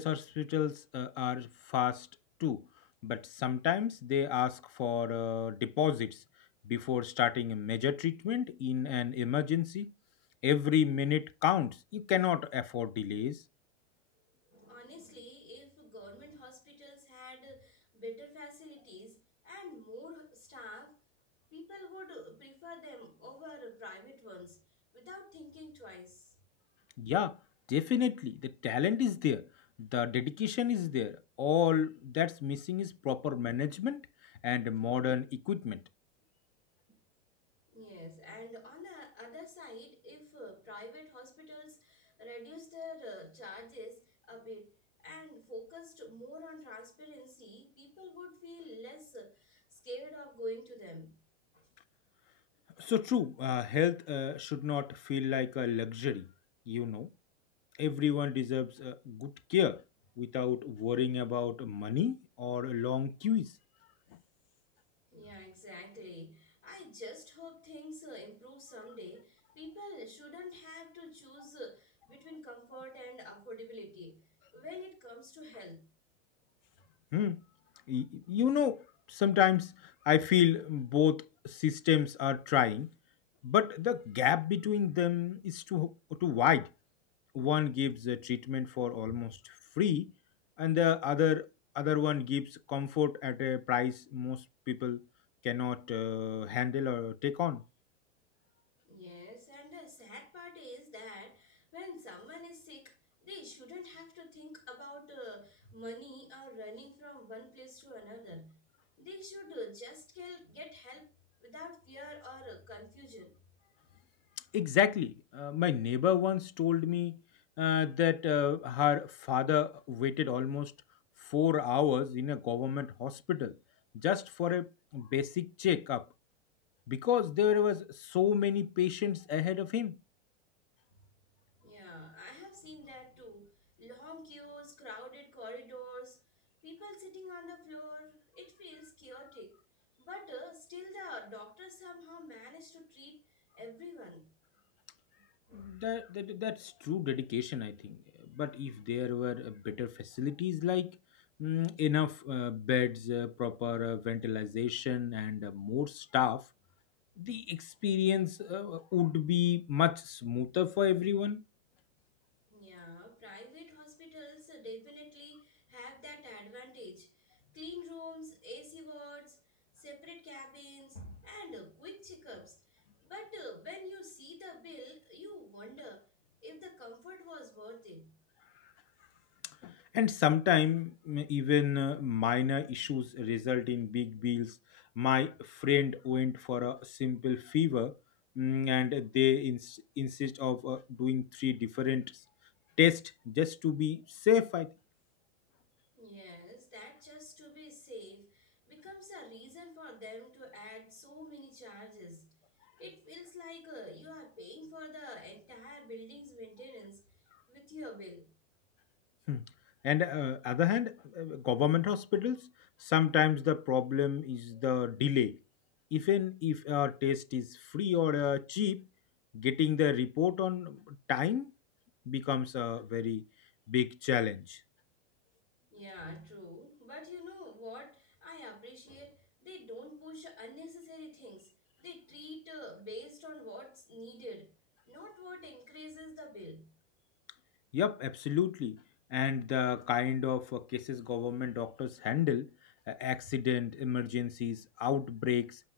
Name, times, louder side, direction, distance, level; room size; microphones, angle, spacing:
voice 1, 0.0-2.1 2.4-2.6 3.0-6.2 6.6-9.9 10.4-13.4 27.0-27.4 27.7-29.5 29.8-34.1 34.4-35.8 52.8-56.3 56.7-57.1 57.8-59.8 60.2-63.5 77.1-77.4 77.9-82.9 83.4-86.7 87.3-90.1 90.6-91.5 91.7-95.0 95.4-97.6 114.5-117.2 117.6-120.7 121.2-123.6 124.0-126.1 126.9-130.0 145.5-151.0 151.4-156.4 157.2-161.4 179.6-184.6 185.0-188.0 188.4-192.1 192.8-194.7 209.3-209.4 209.8-212.5 212.8-215.4 215.9-218.9 219.3-221.5 222.1-223.3 223.7-224.6 237.7-238.8 239.1-242.5 242.9-245.6, left 10 dB, 50° left, 0.6 m, -31 dB
voice 2, 14.4-21.0 21.5-24.6 24.9-26.3 36.9-37.0 37.7-44.7 45.0-51.2 51.5-51.7 65.1-75.9 89.0-89.1 98.8-108.6 109.0-111.1 111.4-113.3 131.6-133.5 133.8-136.2 136.6-139.5 140.0-143.2 143.5-144.3 145.5-145.7 162.5-169.4 169.8-172.8 173.1-176.1 176.4-178.2 195.9-202.3 202.8-207.0 207.5-208.3 218.2-218.3 225.7-231.5 231.8-234.5 234.9-236.7, left 1 dB, 70° left, 3.9 m, -48 dB
12.5 x 5.3 x 2.3 m
supercardioid pair, 135°, 36 cm